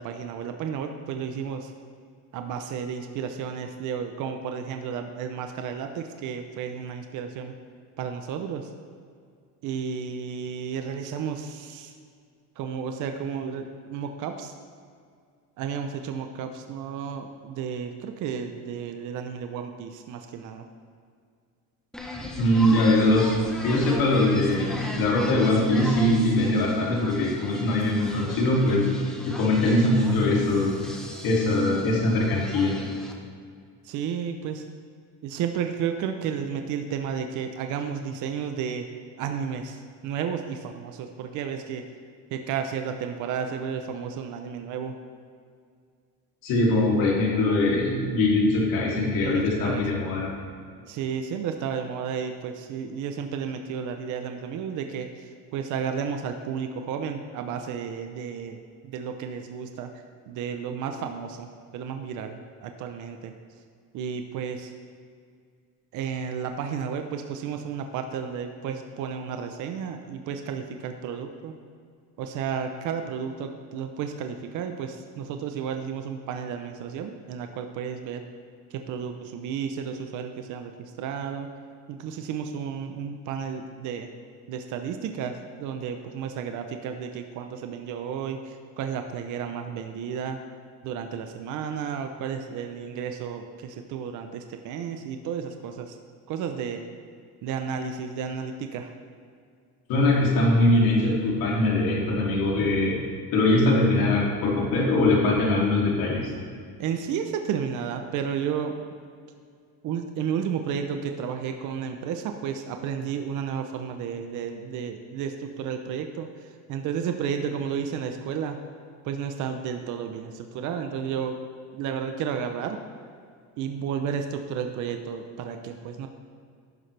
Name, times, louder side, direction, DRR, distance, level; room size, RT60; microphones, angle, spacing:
voice 1, 0.0-1.7 2.3-7.5 8.0-8.7 9.6-12.0 12.6-14.5 15.6-20.7 33.8-34.6 35.2-38.9 39.2-41.9 42.3-45.0 49.2-49.8 50.9-63.3 63.9-64.7 65.9-71.5 72.2-78.2 78.7-81.5 81.9-84.1 84.5-90.4 90.8-96.0 96.3-96.8 97.4-98.9 106.8-108.7 109.8-118.6 119.0-121.4 121.7-122.8 123.6-126.1, right 7 dB, 50° right, 6 dB, 0.7 m, -32 dB
sound 1, 21.9-33.1, left 1 dB, ahead, 0.7 m, -38 dB
voice 2, 22.4-23.4 23.6-28.9 29.3-30.7 31.2-32.8 46.4-50.3 99.9-103.0 103.3-106.3, left 2 dB, 60° left, -3 dB, 2.9 m, -22 dB
12.0 x 9.9 x 3.3 m, 2.2 s
cardioid pair, 165°, 39 cm